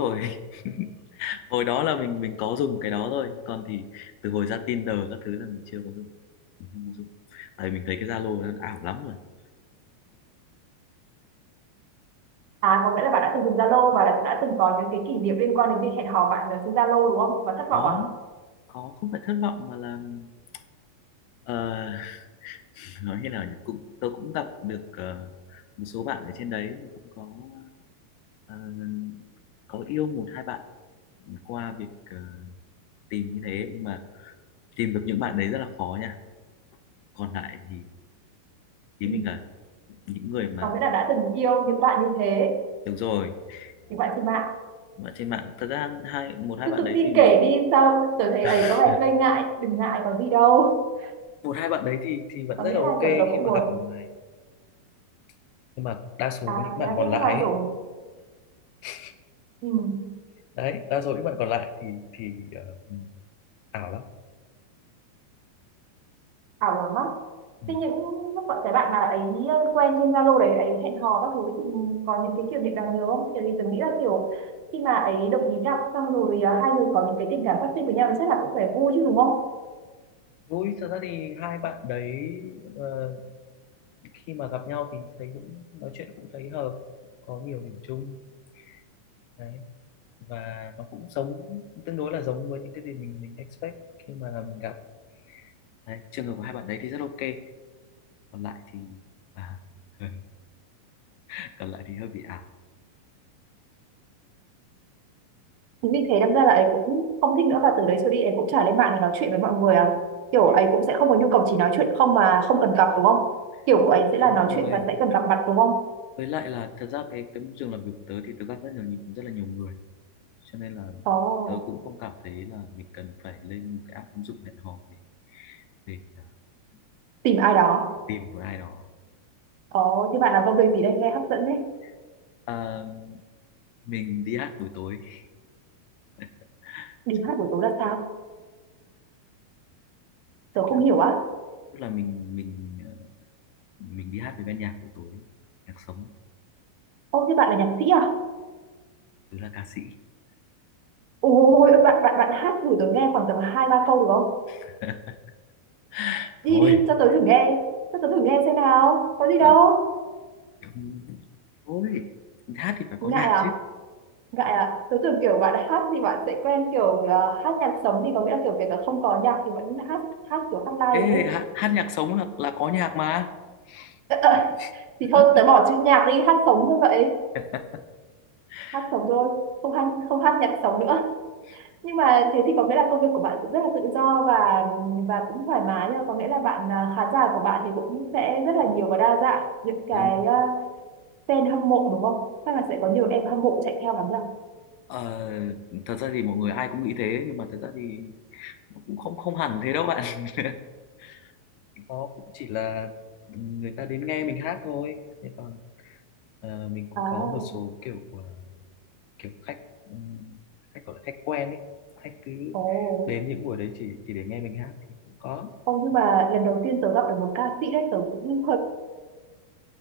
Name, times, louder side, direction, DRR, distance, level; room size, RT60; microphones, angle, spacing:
voice 1, 0.0-6.1 6.6-9.2 17.7-18.1 18.7-20.3 21.5-26.9 27.2-27.7 28.5-29.3 29.7-30.6 31.2-32.5 33.1-34.4 34.8-36.2 37.2-37.9 39.0-39.4 40.1-40.8 42.9-43.7 45.0-47.3 48.4-49.0 51.4-54.1 55.8-57.5 58.8-59.1 60.6-63.1 63.7-64.1 67.6-67.8 80.5-83.2 84.1-86.8 87.3-88.2 88.6-88.8 89.4-89.6 90.3-93.8 94.1-94.8 95.3-95.5 95.9-97.4 98.3-99.0 99.4-99.6 100.0-100.2 101.3-102.5 114.2-114.9 116.2-119.7 120.5-121.0 121.5-124.8 125.3-126.0 128.1-128.8 131.8-131.9 132.5-133.2 133.9-135.2 136.2-136.3 136.6-137.0 137.2-137.4 140.7-140.8 141.7-143.1 143.8-145.2 145.7-146.1 149.3-149.9 154.5-155.2 155.9-156.8 159.4-159.6 160.6-161.2 161.7-162.0 162.5-163.5 170.9-173.3 173.7-174.0 174.6-174.7 175.2-175.4 177.4-177.8 178.5-178.9 181.5-181.6 189.9-190.3 194.9-200.6 201.0-201.3 201.8-202.1 202.3-202.9 203.3-206.0 206.4-208.5 209.2-209.6 209.9-210.4 210.9-211.6 212.0-214.7 215.1-215.5, left 10 dB, 90° left, 10 dB, 2.7 m, -32 dB
voice 2, 12.6-18.1 39.1-39.2 40.6-42.7 43.9-44.5 46.7-50.8 52.6-53.7 56.5-57.8 59.6-60.2 66.6-67.2 67.7-74.4 74.7-79.5 105.8-110.0 110.3-113.3 113.7-115.9 121.1-121.6 127.2-128.0 129.7-131.7 137.1-138.1 140.6-141.3 147.1-148.2 151.2-154.4 156.5-157.6 157.9-159.9 163.0-163.6 164.3-171.3 174.1-174.6 175.0-177.2 178.7-181.1 181.8-190.6 191.3-194.4 207.0-207.5 212.5-213.1 215.7-218.6, right 7 dB, 75° right, 7 dB, 2.8 m, -21 dB
16.0 x 15.5 x 3.4 m, 1.4 s
omnidirectional pair, 4.5 m